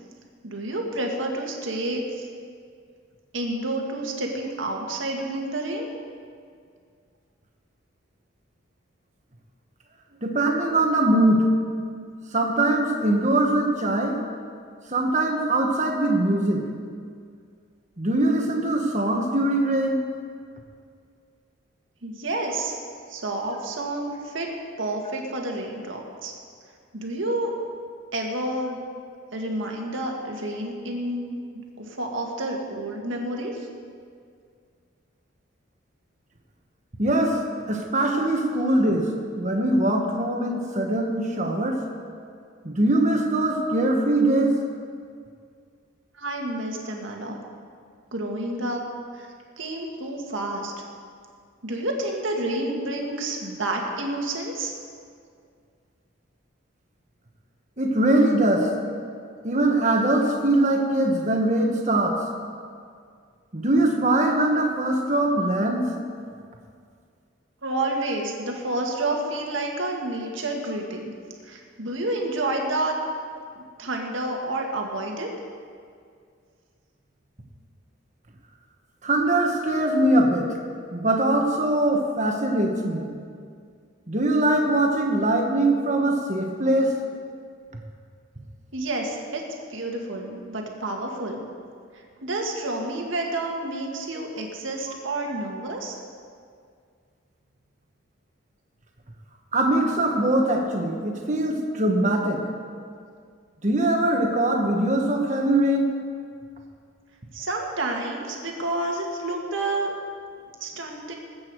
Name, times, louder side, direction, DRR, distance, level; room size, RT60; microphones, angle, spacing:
voice 1, 0.4-2.3 3.3-5.9 22.0-22.7 23.1-24.5 24.8-26.3 26.9-27.5 28.1-28.8 29.3-31.4 31.8-33.7 46.1-47.4 48.1-48.8 49.1-49.3 49.6-50.7 51.6-54.7 67.6-71.1 71.4-73.0 73.8-75.3 88.7-89.4 89.7-91.4 91.9-96.0 107.3-109.9 110.6-111.1, right 2 dB, 70° right, 1 dB, 1.9 m, -29 dB
voice 2, 10.2-11.5 12.3-14.2 14.9-16.7 18.0-20.0 37.0-37.4 37.7-41.8 42.6-44.6 57.8-58.7 59.4-62.2 63.5-65.9 79.0-80.6 80.9-83.1 84.1-86.9 99.5-102.5 103.6-105.9, right 1 dB, 35° right, 2 dB, 1.4 m, -22 dB
20.5 x 8.5 x 4.8 m, 2.2 s
head